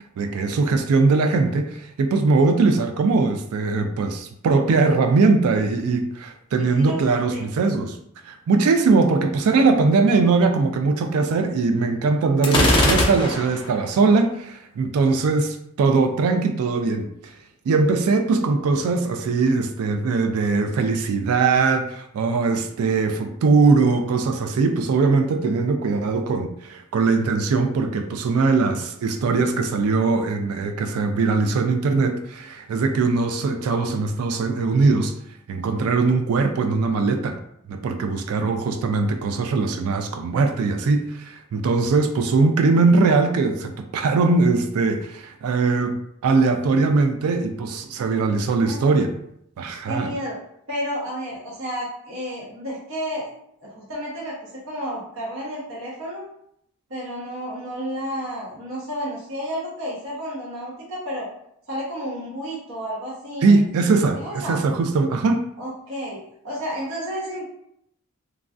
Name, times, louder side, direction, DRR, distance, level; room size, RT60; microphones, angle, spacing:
voice 1, 0.2-8.0 8.2-17.3 17.7-35.1 35.5-37.4 37.7-46.0 46.2-49.1 49.6-50.1 63.4-65.4, right 4 dB, 85° right, 7 dB, 0.3 m, -21 dB
voice 2, 6.6-7.4 48.6-48.9 49.9-50.4 50.7-53.3 53.6-56.2 56.9-61.3 61.7-63.6 64.1-64.6 65.6-67.4, equal, 65° right, -7 dB, 0.9 m, -31 dB
Gunshot gunfire, 12.4-13.7, left 1 dB, 20° left, 0.4 m, -19 dB
3.0 x 2.3 x 2.5 m, 0.72 s
head